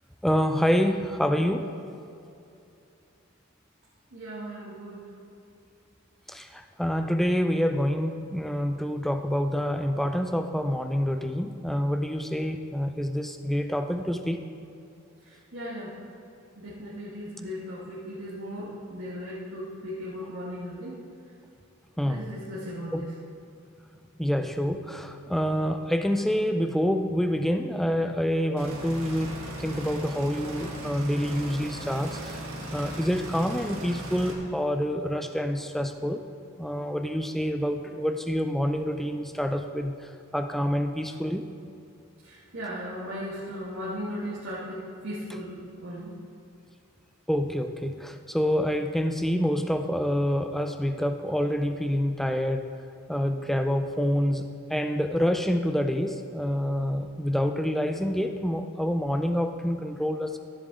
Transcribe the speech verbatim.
Uh, hi, how are you? Uh, today we are going uh, to talk about the importance of a morning routine. Uh, what do you say? Uh, is this great topic to speak? Hmm. Yeah, sure. Uh, I can say before we begin, I, I want to you think about how you uh, daily usually starts. Uh, is it calm and peaceful or uh, rushed and stressful? Uh, what do you say about what's your morning routine? Start us with a calm and peacefully. Okay, okay. So I can see most of uh, us wake up already feeling tired, uh, grab our phones, and rush into the days uh, without realizing it. Mo- our morning often control us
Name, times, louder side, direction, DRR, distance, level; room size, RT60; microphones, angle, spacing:
voice 1, 0.2-1.7 6.3-14.5 22.0-22.3 22.9-23.1 24.2-32.4 32.7-36.2 36.6-40.0 40.3-41.5 47.3-52.7 53.1-60.4, equal, ahead, 7 dB, 0.4 m, -27 dB
voice 2, 4.1-5.1 15.2-15.9 16.5-21.0 22.0-23.1 42.2-46.2, equal, 60° right, -8 dB, 1.6 m, -37 dB
sound 1, 28.6-34.3, right 1 dB, 80° right, 1.7 m, -37 dB
13.5 x 7.7 x 3.7 m, 2.7 s
head